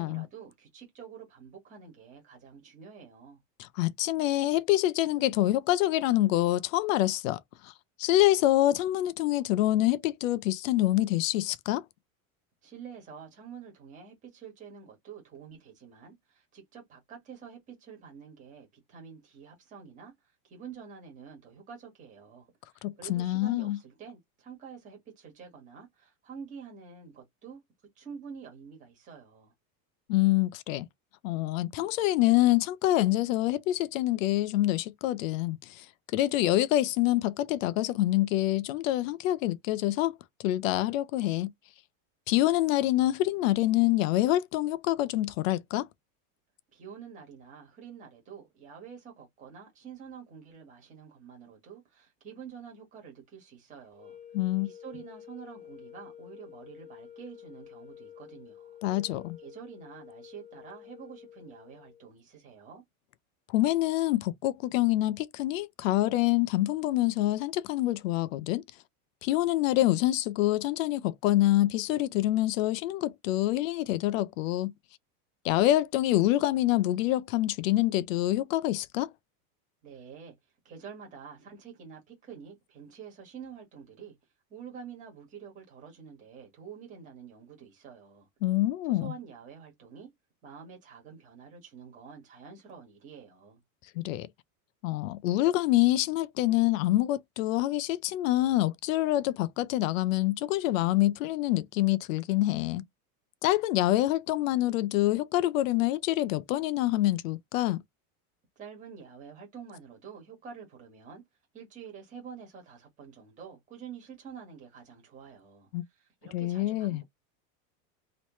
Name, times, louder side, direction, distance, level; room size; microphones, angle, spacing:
voice 1, 0.0-3.4 12.6-20.1 20.4-27.6 28.0-29.5 46.7-54.2 54.6-58.7 59.4-62.8 79.8-80.3 80.6-84.2 84.5-88.3 88.9-90.1 90.4-93.6 108.6-111.2 111.5-117.0, right 7 dB, 15° right, 1.4 m, -48 dB
voice 2, 3.8-7.4 7.6-7.7 8.0-11.8 22.8-23.8 30.1-30.9 31.2-35.6 36.1-40.1 40.4-41.5 42.3-45.9 54.3-54.7 58.8-59.4 63.5-68.6 69.2-74.7 75.4-79.1 88.4-89.1 94.0-94.3 94.8-102.8 103.4-107.8 115.7-115.8 116.3-117.0, left 15 dB, 65° left, 0.5 m, -26 dB
sound 1, 53.9-62.1, left 10 dB, 5° left, 1.4 m, -50 dB
3.1 x 2.9 x 3.0 m
supercardioid pair, 180°, 43 cm